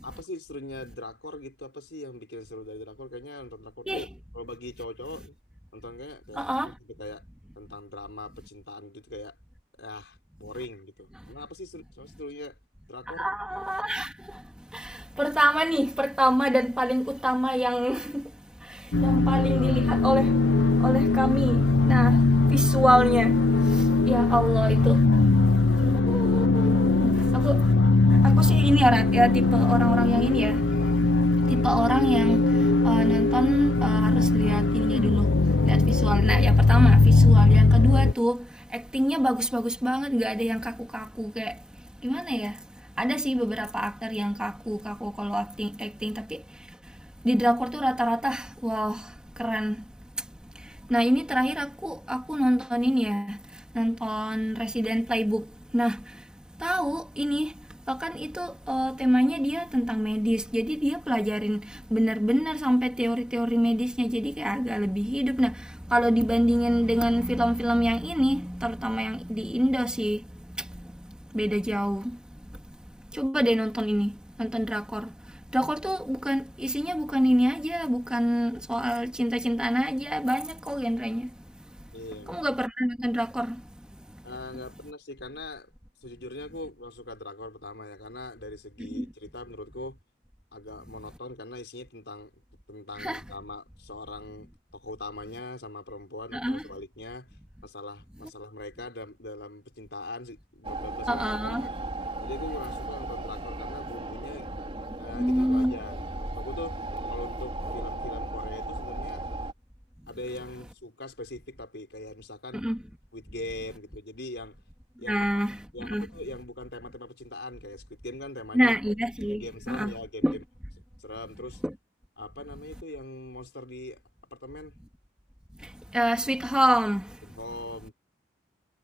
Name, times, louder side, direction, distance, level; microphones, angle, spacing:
voice 1, 0.0-4.1 4.3-5.3 5.7-7.2 7.6-9.4 9.8-12.6 12.9-13.3 81.9-82.5 84.2-85.7 86.0-90.0 90.5-92.4 92.7-97.3 97.6-101.6 102.2-104.6 105.0-106.8 107.1-109.3 110.1-112.6 113.1-114.6 115.0-115.4 115.7-118.8 119.2-120.4 121.0-121.6 122.2-124.0 124.3-124.8 127.2-127.9, left 2 dB, 65° left, 5.7 m, -41 dB
voice 2, 6.3-6.7 11.2-11.3 13.2-27.7 28.1-81.9 82.3-84.3 88.8-89.1 93.0-93.3 96.3-96.6 101.1-101.7 105.1-105.8 112.5-112.8 115.1-116.1 118.5-119.9 120.2-120.4 121.6-121.7 125.6-127.4, equal, 5° right, 3.0 m, -27 dB
sound 1, 18.9-38.1, left 3 dB, 85° left, 0.7 m, -20 dB
sound 2, 100.6-109.5, right 2 dB, 30° right, 3.0 m, -36 dB
head